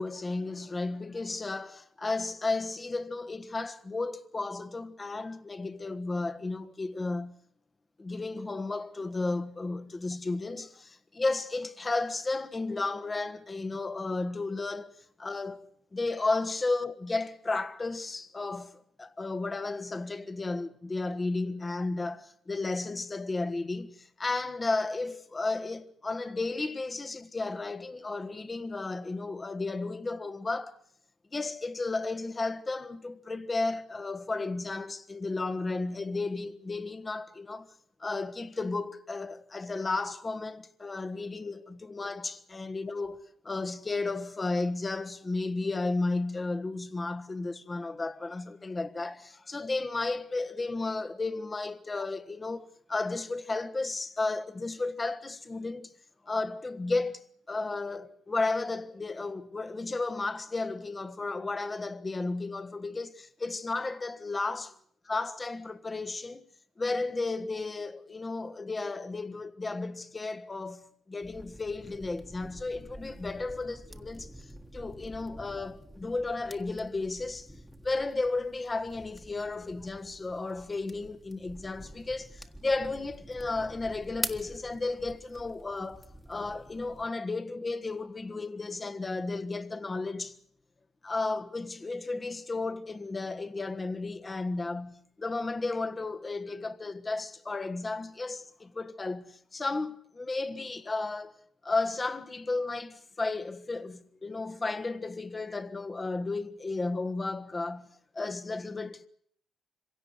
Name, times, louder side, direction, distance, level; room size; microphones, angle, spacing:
voice 1, 0.0-7.3 8.0-14.9 15.2-15.6 15.9-18.7 19.0-30.7 31.3-37.7 38.0-43.2 43.4-55.9 56.2-64.7 65.0-66.4 66.8-74.3 74.7-77.5 77.8-90.3 91.0-101.3 101.6-107.9 108.1-109.1, left 3 dB, 25° left, 1.4 m, -33 dB
sound 1, 71.2-87.1, equal, ahead, 1.7 m, -46 dB
25.5 x 17.0 x 8.1 m
cardioid pair, 90°, 0 cm